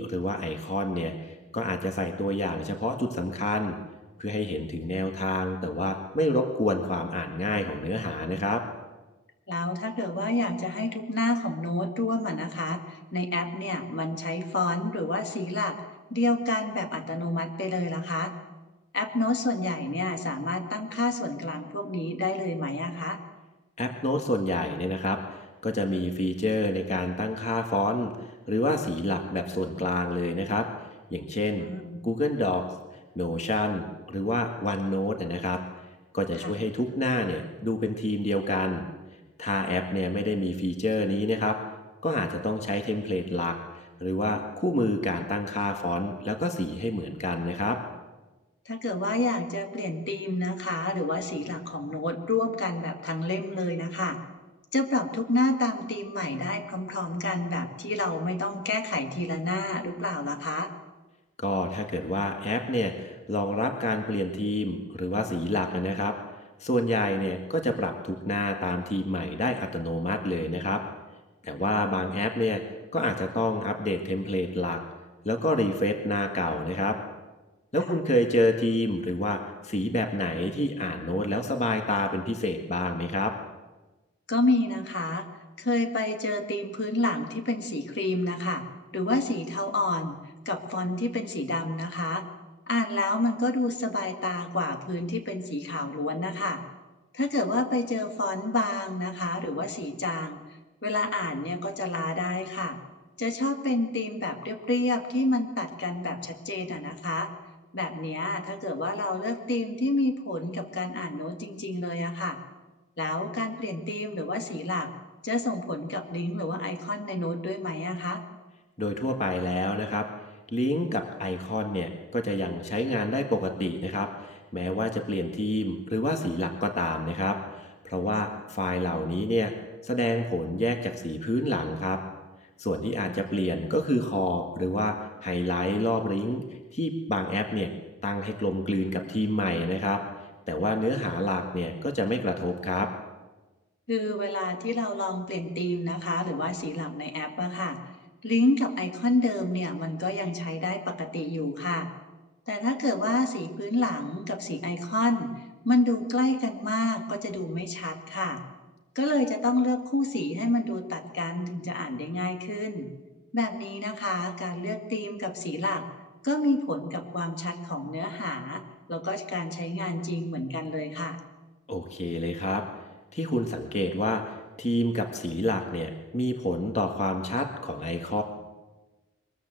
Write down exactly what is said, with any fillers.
หรือว่าไอคอนเนี่ยก็อาจจะใส่ตัวอย่างเฉพาะจุดสำคัญเพื่อให้เห็นถึงแนวทางแต่ว่าไม่รบกวนความอ่านง่ายของเนื้อหานะครับ แล้วถ้าเกิดว่าอยากจะให้ทุกหน้าของโน้ตร่วมอะนะคะในแอปเนี่ยมันใช้ฟอนต์หรือว่าสีหลักเดียวกันแบบอัตโนมัติไปเลยล่ะคะแอปโน้ตส่วนใหญ่เนี่ยสามารถตั้งค่าส่วนกลางพวกนี้ได้เลยไหมอะคะแอปโน้ตส่วนใหญ่เนี่ยนะครับก็จะมีฟีเจอร์ในการตั้งค่าฟอนต์หรือว่าสีหลักแบบส่วนกลางเลยนะครับอย่างเช่น อืม กูเกิล ด็อกส์ โนชัน หรือว่า วันโน้ต นโน้ตนะครับก็จะช่วยให้ค่ะทุกหน้าเนี่ยดูเป็นทีมเดียวกันถ้าแอปเนี่ยไม่ได้มีฟีเจอร์นี้นะครับก็อาจจะต้องใช้เทมเพลตหลักหรือว่าคู่มือการตั้งค่าฟอนต์แล้วก็สีให้เหมือนกันนะครับ ถ้าเกิดว่าอยากจะเปลี่ยนธีมนะคะหรือว่าสีหลักของโน้ตร่วมกันแบบทั้งเล่มเลยนะคะจะปรับทุกหน้าตามธีมใหม่ได้พร้อมๆกันแบบที่เราไม่ต้องแก้ไขทีละหน้าหรือเปล่าล่ะคะก็ถ้าเกิดว่าแอปเนี่ยรองรับการเปลี่ยนทีมหรือว่าสีหลักนะครับส่วนใหญ่เนี่ยก็จะปรับทุกหน้าตามทีมใหม่ได้อัตโนมัติเลยนะครับแต่ว่าบางแอปเนี่ยก็อาจจะต้องอัปเดตเทมเพลตหลักแล้วก็รีเฟรชหน้าเก่านะครับแล้วคุณเคค่ะ ยเจอทีมหรือว่าสีแบบไหนที่อ่านโน้ตแล้วสบายตาเป็นพิเศษบ้างไหมครับ ก็มีนะคะ เคยไปเจอธีมพื้นหลังที่เป็นสีครีมนะคะ หรือว่าสีเทาอ่อนกับฟอนต์ที่เป็นสีดำนะคะ อ่านแล้วมันก็ดูสบายตากว่าพื้นที่เป็นสีขาวล้วนนะคะ ถ้าเกิดว่าไปเจอฟอนต์บางนะคะหรือว่าสีจางเวลาอ่านเนี่ยก็จะล้าได้ค่ะ จะชอบเป็นธีมแบบเรียบๆที่มันตัดกันแบบชัดเจนอะนะคะ แบบเนี้ยถ้าเกิดว่าเราเลือกธีมที่มีผลกับการอ่านโน้ตจริงๆเลยอะค่ะ แล้วการเปลี่ยนธีมหรือว่าสีหลักจะส่งผลกับลิงก์หรือว่าไอคอนในโน้ตด้วยไหมอะคะโดยทั่วไปแล้วนะครับลิงก์กับไอคอนเนี่ยก็จะยังใช้งานได้ปกตินะครับแม้ว่าจะเปลี่ยนทีมหรือว่าสีหลักก็ตามนะครับเพราะว่าไฟล์เหล่านี้เนี่ยแสดงผลแยกจากสีพื้นหลังครับส่วนที่อาจจะเปลี่ยนก็คือขอบหรือว่าไฮไลท์รอบลิงก์ที่บางแอปเนี่ยตั้งให้กลมกลืนกับทีมใหม่นะครับแต่ว่าเนื้อหาหลักเนี่ยก็จะไม่กระทบครับ คือเวลาที่เราลองเปลี่ยนธีมนะคะหรือว่าสีหลักในแอปอะค่ะลิงก์กับไอคอนเดิมเนี่ยมันก็ยังใช้ได้ปกติอยู่ค่ะแต่ถ้าเกิดว่าสีพื้นหลังกับสีไอคอนมันดูใกล้กันมากก็จะดูไม่ชัดค่ะก็เลยจะต้องเลือกคู่สีให้มันดูตัดกันถึงจะอ่านได้ง่ายขึ้นแบบนี้นะคะการเลือกธีมกับสีหลักก็มีผลกับความชัดของเนื้อหาแล้วก็การใช้งานจริงเหมือนกันเลยค่ะโอเคเลยครับที่คุณสังเกตว่าทีมกับสีหลักเนี่ยมีผลต่อความชัดของไอคอน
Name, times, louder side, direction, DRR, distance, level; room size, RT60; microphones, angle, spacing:
voice 1, 0.0-3.8 4.2-8.6 23.8-30.7 31.1-31.7 32.0-32.6 33.2-35.6 36.1-38.8 39.4-41.6 42.0-47.8 61.4-66.1 66.6-70.8 71.4-72.6 72.9-74.8 75.3-77.0 77.7-83.3 118.8-120.1 120.5-129.5 129.8-132.0 132.6-134.9 135.2-136.4 136.7-137.7 138.0-140.0 140.5-142.9 171.7-172.6 173.1-178.2, left 1 dB, 35° left, 5 dB, 1.8 m, -28 dB
voice 2, 9.5-15.8 16.1-18.3 18.9-23.2 31.6-32.0 36.4-36.5 48.7-54.2 54.7-60.7 77.8-78.0 84.3-85.3 85.6-88.6 88.9-90.2 90.5-92.3 92.7-96.6 97.1-100.4 100.8-102.8 103.2-107.3 107.7-112.4 113.0-114.9 115.2-118.2 133.0-133.2 143.9-147.8 148.2-151.9 152.5-155.3 155.7-158.4 159.0-162.9 163.3-165.8 166.2-168.6 168.9-171.2, left 2 dB, 60° left, 6 dB, 2.1 m, -29 dB
23.5 x 21.0 x 7.8 m, 1.1 s
head